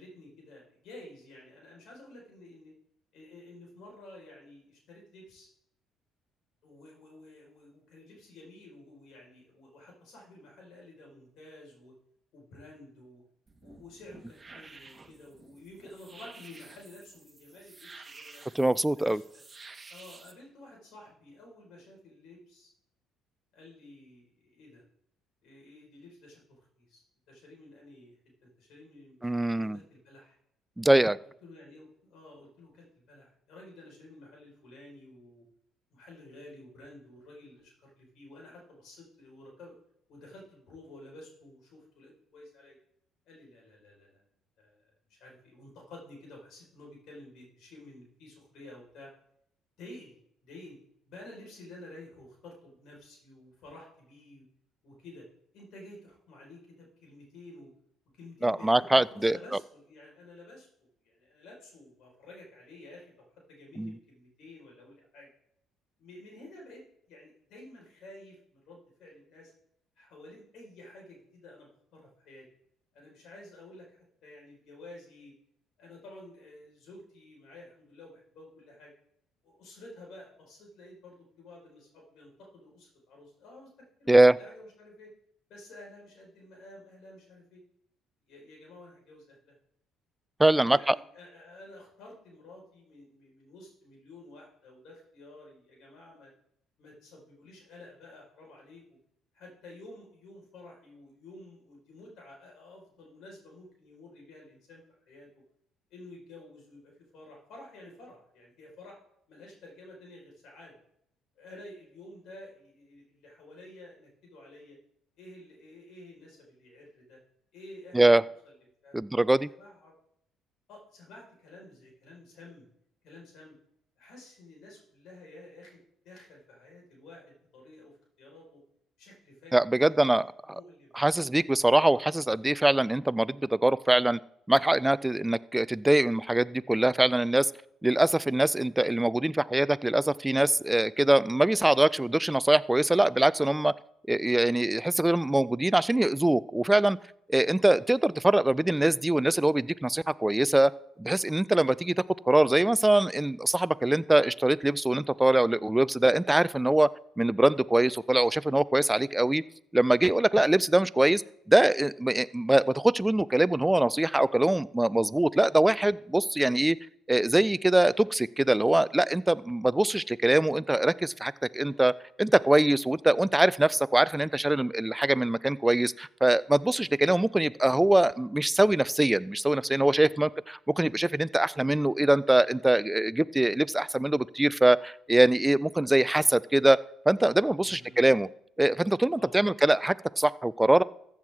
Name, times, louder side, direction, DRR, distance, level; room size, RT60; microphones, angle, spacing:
voice 1, 0.0-2.7 3.1-5.5 6.6-11.9 12.3-13.2 13.6-18.5 18.9-19.2 19.9-22.7 23.5-24.8 25.4-26.4 26.8-29.2 29.5-30.4 31.4-35.4 35.9-39.7 40.1-42.8 43.3-44.2 44.6-49.1 49.8-50.8 51.1-54.4 54.8-55.2 55.5-57.7 58.1-63.1 63.5-65.3 66.0-69.5 69.9-72.5 72.9-75.3 75.8-78.9 79.4-83.7 84.0-85.1 85.5-87.6 88.3-89.6 90.4-96.3 96.8-98.8 99.3-105.3 105.9-109.0 109.3-110.7 111.3-114.8 115.2-117.2 117.5-118.5 118.8-119.0 119.6-119.9 120.7-122.7 123.0-123.6 124.0-125.8 126.0-128.6 129.0-129.6 130.4-131.0 171.6-171.8 176.8-177.0 180.0-180.4 187.6-188.0 189.2-189.4, left 2 dB, 70° left, -1 dB, 4.7 m, -51 dB
sound 1, 13.5-20.3, right 4 dB, 25° right, 1.3 m, -51 dB
voice 2, 18.6-19.2 29.2-29.8 30.8-31.2 58.4-59.4 63.8-64.0 84.1-84.3 90.4-91.0 117.9-118.2 118.9-119.5 129.5-130.6 131.0-134.2 134.5-137.5 137.8-143.7 144.1-147.0 147.3-150.7 151.0-156.9 157.2-159.4 159.7-161.2 161.5-166.8 167.1-171.9 172.2-186.8 187.1-188.3 188.6-190.8, right 1 dB, 10° right, 17 dB, 0.4 m, -23 dB
14.5 x 7.7 x 3.6 m, 0.73 s
supercardioid pair, 65°, 0 cm